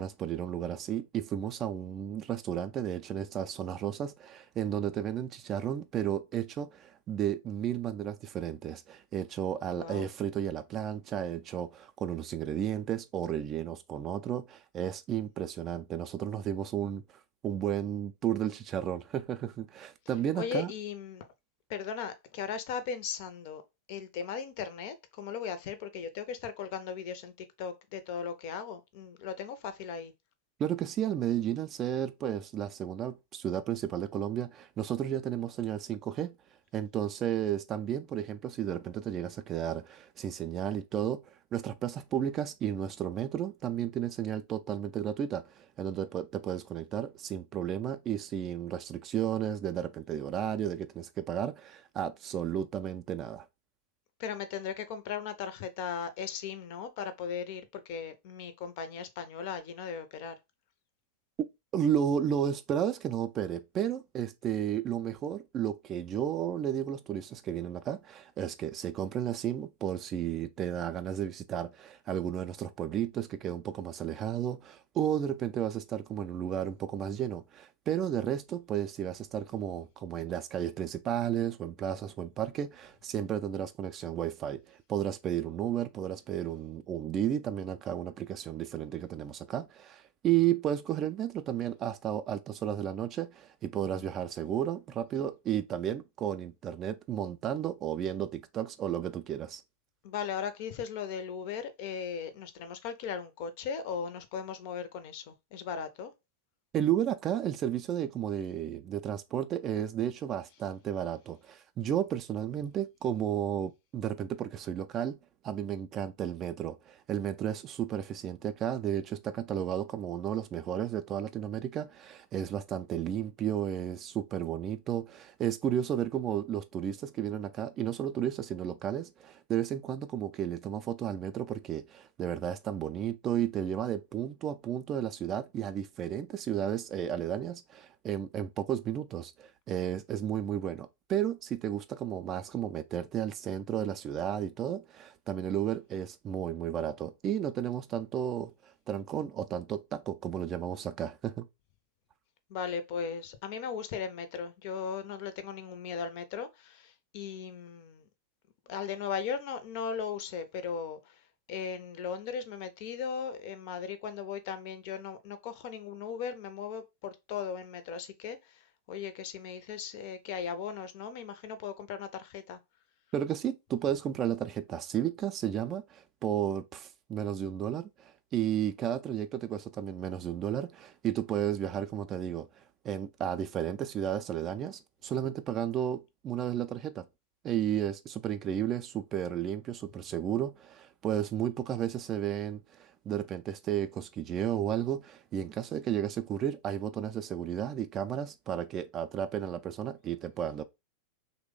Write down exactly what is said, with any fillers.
por ir a un lugar así y fuimos a un restaurante, de hecho en estas zonas rosas, en donde te venden chicharrón, pero hecho de mil maneras diferentes, hecho al, eh, Wow. frito y a la plancha, hecho con unos ingredientes o rellenos con otro. Es impresionante. Nosotros nos dimos un, un buen tour del chicharrón. También Oye, acá. y mm, perdona, que ahora estaba pensando, el tema de internet, ¿cómo lo voy a hacer? Porque yo tengo que estar colgando vídeos en TikTok de todo lo que hago. Mm, Lo tengo fácil ahí. Claro que sí, al Medellín, al ser pues la segunda ciudad principal de Colombia, nosotros ya tenemos señal cinco G. Entonces, también, por ejemplo, si de repente te llegas a quedar sin señal y todo, nuestras plazas públicas y nuestro metro también tienen señal totalmente gratuita, en donde pu- te puedes conectar sin problema y sin restricciones de de repente de horario, de que tienes que pagar absolutamente nada. Pero me tendré que comprar una tarjeta eSIM, ¿no? Para poder ir, porque mi compañía española allí no debe operar. Lo, lo esperado es que no opere, pero este, lo mejor, lo que yo le digo a los turistas que vienen acá, es que se compren la SIM por si te da ganas de visitar alguno de nuestros pueblitos que queda un poco más alejado, o de repente vas a estar como en un lugar un poco más lleno. Pero de resto, pues si vas a estar como, como en las calles principales, o en plazas, o en parque, siempre tendrás conexión Wi-Fi. Podrás pedir un Uber, podrás pedir un, un Didi, también acá una aplicación diferente que tenemos acá. Y puedes coger el metro también hasta o- altas horas de la noche y podrás viajar seguro, rápido y también con internet montando o viendo TikToks o lo que tú quieras. Vale, ahora que dices lo del Uber, eh, ¿nos tenemos que alquilar un coche o nos podemos mover con eso? ¿Es barato? El Uber acá, el servicio de, como de, de transporte es de hecho bastante barato. Yo personalmente, como de repente porque soy local, a mí me encanta el metro. El metro es súper eficiente acá, de hecho está catalogado como uno de los mejores de toda Latinoamérica. Es bastante limpio, es súper bonito. Es curioso ver como los turistas que vienen acá, y no solo turistas, sino locales, de vez en cuando como que le toman fotos al metro porque de verdad es tan bonito y te lleva de punto a punto de la ciudad y a diferentes ciudades eh, aledañas en, en pocos minutos. Es, es muy, muy bueno. Pero si te gusta como más como meterte al centro de la ciudad y todo, también el Uber es muy, muy barato. Y no tenemos tanto trancón o tanto taco como lo llamamos acá. Vale, pues a mí me gusta ir en metro. Yo no le tengo ningún miedo al metro y mm, al de Nueva York no, no lo usé, pero en Londres me he metido, en Madrid cuando voy también yo no, no cojo ningún Uber, me muevo por todo en metro. Así que, oye, que si me dices eh, que hay abonos, ¿no? Me imagino puedo comprar una tarjeta. Claro que sí, tú puedes comprar la tarjeta cívica, se llama, por pf, menos de un dólar y cada trayecto te cuesta también menos de un dólar y tú puedes viajar, como te digo, en, a diferentes ciudades aledañas solamente pagando una vez la tarjeta. Y es súper increíble, súper limpio, súper seguro, pues muy pocas veces se ven de repente este cosquilleo o algo y en caso de que llegase a ocurrir hay botones de seguridad y cámaras para que atrapen a la persona y te puedan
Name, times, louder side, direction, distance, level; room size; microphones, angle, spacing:
voice 1, 0.0-17.0 17.4-20.7 30.6-36.3 36.7-53.5 61.4-61.5 61.7-99.6 106.7-115.2 115.4-148.5 148.9-151.5 173.1-182.5 182.8-187.1 187.4-200.6, right 10 dB, 30° right, 0.3 m, -33 dB
voice 2, 9.7-10.1 20.4-21.3 21.7-23.6 23.9-30.1 54.2-60.4 94.0-94.1 100.0-106.1 152.5-158.0 158.7-161.2 161.5-172.6, left 6 dB, 45° left, 0.5 m, -37 dB
3.0 x 2.1 x 3.5 m
figure-of-eight pair, 90°, 0 cm